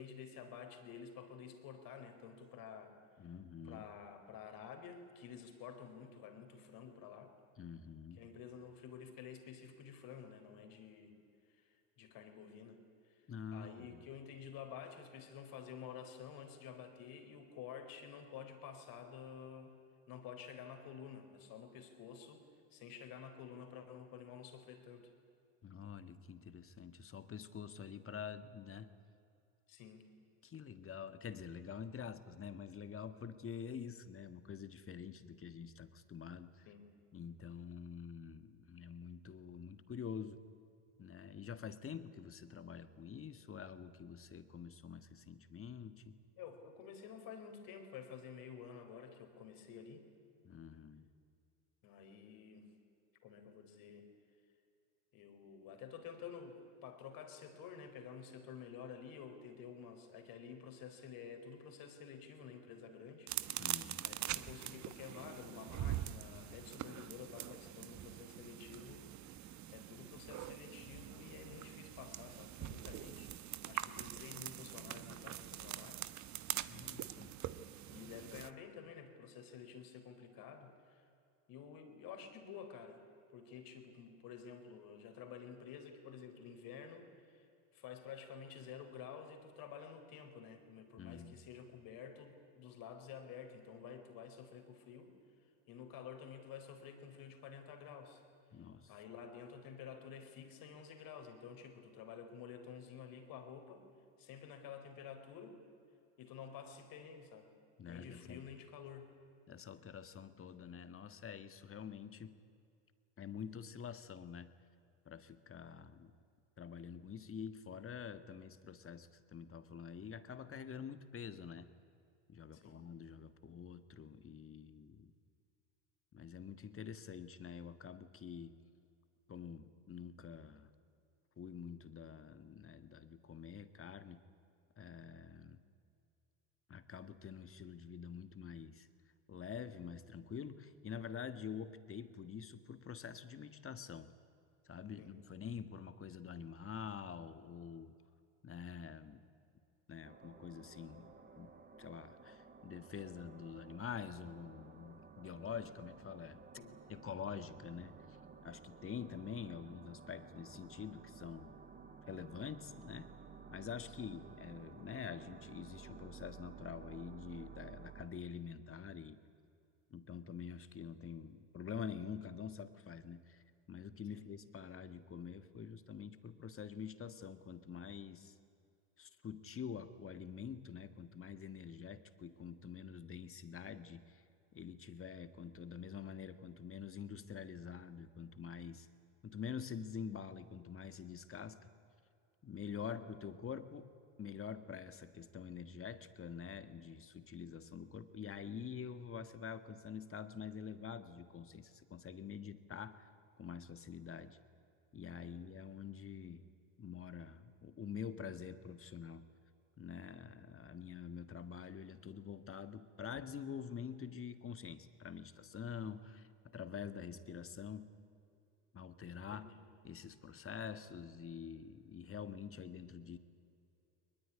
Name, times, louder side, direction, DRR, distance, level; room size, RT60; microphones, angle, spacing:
voice 1, 0.0-3.3 3.6-7.3 8.2-11.2 11.5-12.8 13.0-13.3 13.5-19.7 20.1-25.1 29.7-30.0 36.7-36.9 46.4-50.1 51.8-52.7 53.2-54.1 55.1-63.3 64.0-69.1 69.7-73.3 73.7-76.0 76.7-76.9 77.9-81.1 81.5-83.0 83.3-95.1 95.7-98.2 98.5-98.6 98.9-103.8 104.2-105.6 106.2-107.5 107.8-109.1 122.5-122.8 145.0-145.2 156.6-156.8 164.0-164.1 174.1-174.3 181.8-181.9 205.2-205.4 219.3-219.6, left 7 dB, 60° left, 7 dB, 4.2 m, -51 dB
voice 2, 3.2-3.8 7.6-8.2 13.3-14.0 25.6-28.9 30.4-36.7 37.1-40.4 41.0-46.2 50.4-51.1 63.6-64.2 76.7-77.3 91.0-91.4 98.5-98.9 107.8-108.4 109.5-112.4 113.2-114.5 115.1-116.1 116.6-121.7 122.3-125.1 126.1-128.6 129.3-130.7 131.4-134.2 134.8-135.6 136.7-138.9 139.3-144.1 144.7-147.9 148.4-149.2 149.9-151.5 151.8-156.4 156.9-158.2 158.4-161.5 162.0-163.1 163.5-169.2 169.9-178.4 179.0-184.2 184.5-188.9 189.2-191.6 192.4-193.9 194.2-203.1 203.4-204.4 204.9-206.4 206.8-209.2 209.8-217.9 218.7-219.5 219.8-223.2, left 7 dB, 35° left, 11 dB, 1.8 m, -47 dB
Content warning, 63.3-78.5, right 12 dB, 45° right, 1.1 m, -44 dB
sound 1, 150.0-168.1, right 6 dB, 25° right, 2.1 m, -55 dB
21.5 x 21.0 x 9.8 m, 2.4 s
supercardioid pair, 85°, 38 cm